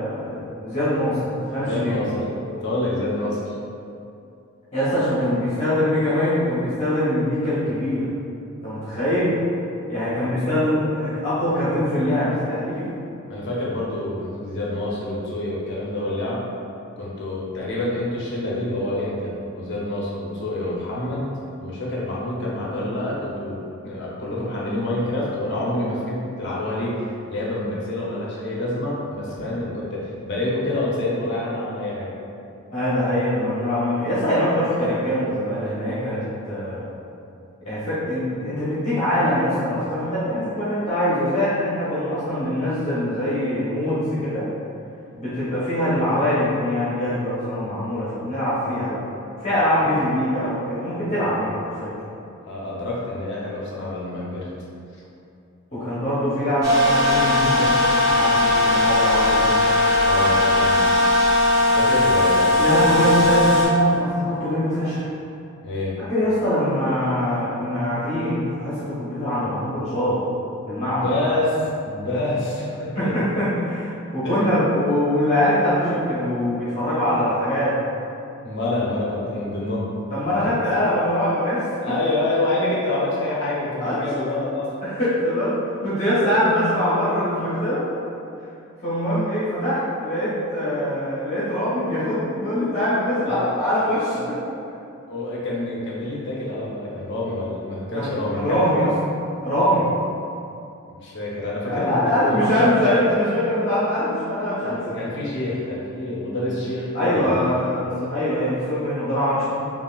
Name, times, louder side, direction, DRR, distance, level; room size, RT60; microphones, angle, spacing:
voice 1, 0.0-2.0 4.7-8.1 8.6-9.4 9.9-12.9 32.7-36.9 37.6-44.5 45.1-49.0 49.4-51.9 55.7-57.7 58.0-59.6 62.6-65.0 66.0-70.2 70.7-71.1 73.0-77.8 80.1-81.9 83.8-84.0 84.8-87.9 88.8-94.4 97.9-98.9 99.4-99.9 101.7-105.0 106.9-109.5, left 1 dB, 30° left, -12 dB, 0.8 m, -23 dB
voice 2, 1.6-3.6 13.3-16.4 17.0-21.3 21.6-32.1 49.8-50.0 52.4-54.5 54.9-55.0 60.0-60.9 61.7-62.6 63.0-63.1 65.6-66.0 71.0-71.6 71.8-73.1 74.2-74.6 78.4-79.9 80.4-80.6 81.8-84.7 93.2-93.5 94.1-94.2 95.1-98.7 100.9-103.1 104.6-107.5 107.8-107.9, left 1 dB, 55° left, -5 dB, 0.6 m, -27 dB
sound 1, 56.6-63.7, left 2 dB, 15° right, 0.9 m, -18 dB
5.4 x 2.5 x 2.3 m, 2.6 s
head